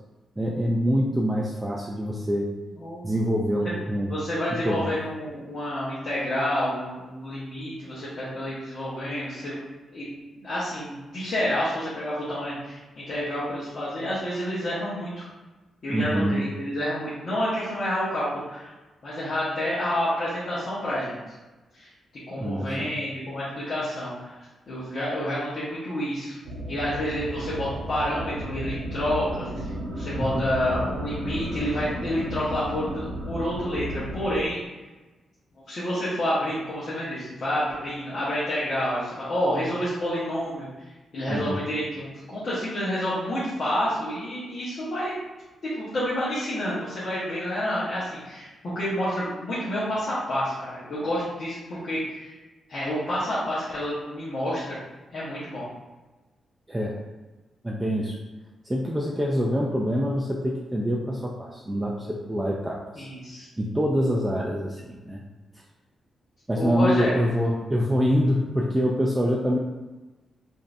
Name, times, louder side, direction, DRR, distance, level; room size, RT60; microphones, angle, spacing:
voice 1, 0.4-2.5 3.0-4.1 4.5-4.9 15.9-16.4 22.3-22.9 30.2-30.3 41.3-41.6 56.7-57.0 57.6-58.2 58.6-63.1 63.6-65.2 66.5-69.6, equal, 10° right, -2 dB, 0.3 m, -25 dB
voice 2, 2.8-3.1 4.1-9.6 9.9-15.2 15.8-18.7 19.0-21.2 21.7-21.9 22.3-26.4 26.7-29.5 30.0-34.6 35.7-40.7 41.1-45.2 45.6-52.3 52.7-54.8 55.1-55.6 62.9-63.5 66.6-67.2, equal, 45° left, -10 dB, 1.1 m, -29 dB
sound 1, 26.4-34.4, equal, 75° right, 0.8 m, -33 dB
5.2 x 2.6 x 2.5 m, 1.2 s
wide cardioid pair, 170°, 0 cm